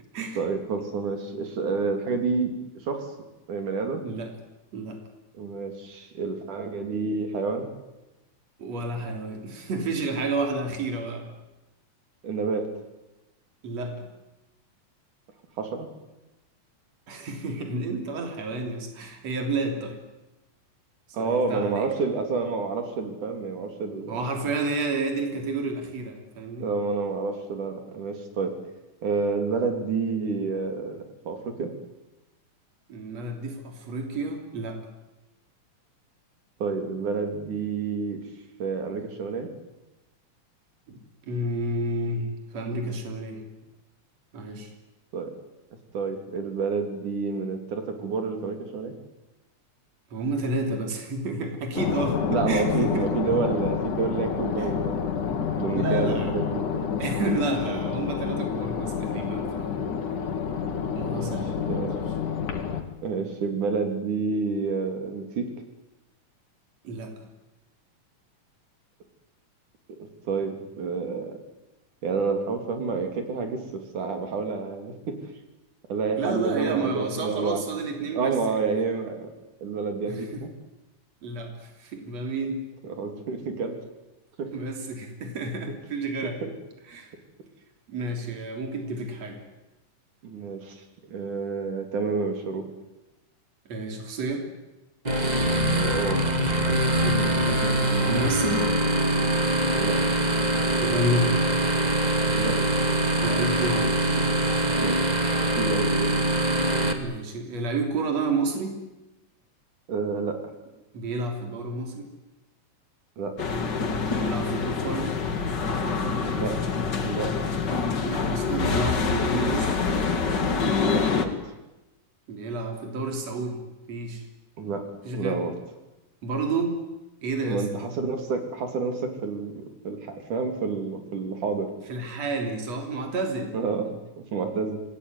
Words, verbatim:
طيب خلاص ماشي الش- آه، الحاجة دي شخص يعني بني آدم؟ لا لا. ماشي الحاجة دي حيوان؟ ولا حيوان. مفيش غير حاجة واحدة أخيرة بقى. النبات؟ لا. حشرة؟ انت بقى الحيوان يا اسطى. هي بلاد طيب. اه سهلتها ما انا ما عليك اعرفش ال- اهو. اصلا ما اعرفش ال- فاهم يعني ما اعرفش هو ال- حرفيا هي هي دي الكاتيجوري الأخيرة فاهمني؟ اه انا ما اعرفش لا لا ماشي طيب. آه، البلد دي آه، في افريقيا؟ البلد دي في أفريقيا لا. طيب البلد دي في امريكا الشمالية؟ مم، في أمريكا الشمالية. معلش. طيب. طيب البلد دي من الثلاثة الكبار اللي في امريكا الشمالية؟ هما ثلاثة بس. أكيد أه. لا ما في ما في دول في دول اللي هي كاريبية فاهم؟ لا دومينيكان لا. الحاجات دي. لا لا هما ثلاثة كبار بس تقريبا فالموضوع سهل ماشي متقلقش. ماشي البلد دي آه، المكسيك؟ لا. طيب آه، يعني انا بحاول فاهم يعني كده كده هجس بس بحاول أ- الاقي لا حل لا ان هي ما انا بس أصلا خلاص لا. فاضل اتنين اه بس ما كده. يعني البلد دي امريكا. لا. يبقى مين؟ قلت بجد. بس كده. مفيش غيرها. ماشي ممكن تبيك حاجة. ماشي آه، تمام يا شروق. آه، شخصية. اه. آه، ممثل. لا. مغني. لا. لعيب كورة. في لعيب كورة. ماشي لعيب الكورة ده مصري. آه، لا. بيلعب في الدوري المصري. لا. بيلعب في التوب فايف. لا برضه. أصلا بيلعب في الدوري الإنجليزي. لا برضه. بيلعب في الدوري السعودي مفيش. لا مفيش لا غير. برضه. برضه. ايه ده يا ما انت اسطى؟ حاصر نفسك حاصر نفسك في ال... في الح... فاهم في ال... في الحاضر. في الحالي صح معتزل. اه معتزل.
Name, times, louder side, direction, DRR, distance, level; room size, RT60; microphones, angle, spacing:
voice 1, 0.3-2.6 2.8-3.1 3.5-4.0 5.4-7.7 12.2-12.7 15.6-15.9 21.1-24.2 26.6-28.5 29.0-31.7 36.6-38.2 38.6-39.5 45.1-45.3 45.9-48.9 52.3-55.2 55.6-56.9 57.7-57.8 61.1-61.3 61.7-62.0 63.0-65.5 70.2-71.4 72.0-75.2 75.9-77.6 78.1-79.3 79.6-80.5 82.8-83.8 84.4-84.5 86.4-86.5 90.2-92.6 95.7-96.2 99.8-100.1 102.3-102.6 104.8-105.0 105.6-106.2 109.9-110.5 113.2-113.5 116.3-116.6 117.0-117.3 120.8-121.4 124.6-125.5 127.5-131.7 133.5-134.8, right 4 dB, 80° right, 6 dB, 4.7 m, -29 dB
voice 2, 8.6-11.3 13.6-14.1 17.1-20.0 21.2-21.9 24.1-26.7 32.9-34.8 40.9-41.0 41.3-43.4 44.3-44.7 50.1-52.2 52.5-53.1 54.6-54.7 55.8-56.3 57.0-59.7 61.0-61.7 66.8-67.1 76.2-78.3 80.1-80.4 81.2-82.7 84.5-86.4 86.9-87.1 87.9-89.4 93.7-94.5 97.0-98.7 100.8-101.3 103.2-104.6 107.0-108.7 110.9-112.0 114.1-115.1 115.7-116.3 118.0-119.8 122.3-123.6 123.9-124.2 125.0-125.4 126.2-126.8 127.2-127.7 131.9-133.5, right 2 dB, 60° right, 4 dB, 4.5 m, -30 dB
sound 1, 51.7-62.8, left 7 dB, 80° left, 3.8 m, -28 dB
sound 2, 95.0-106.9, right 1 dB, 15° right, 2.0 m, -23 dB
sound 3, 113.4-121.3, left 5 dB, 40° left, 2.3 m, -26 dB
26.5 x 20.0 x 9.7 m, 1.0 s
omnidirectional pair, 3.5 m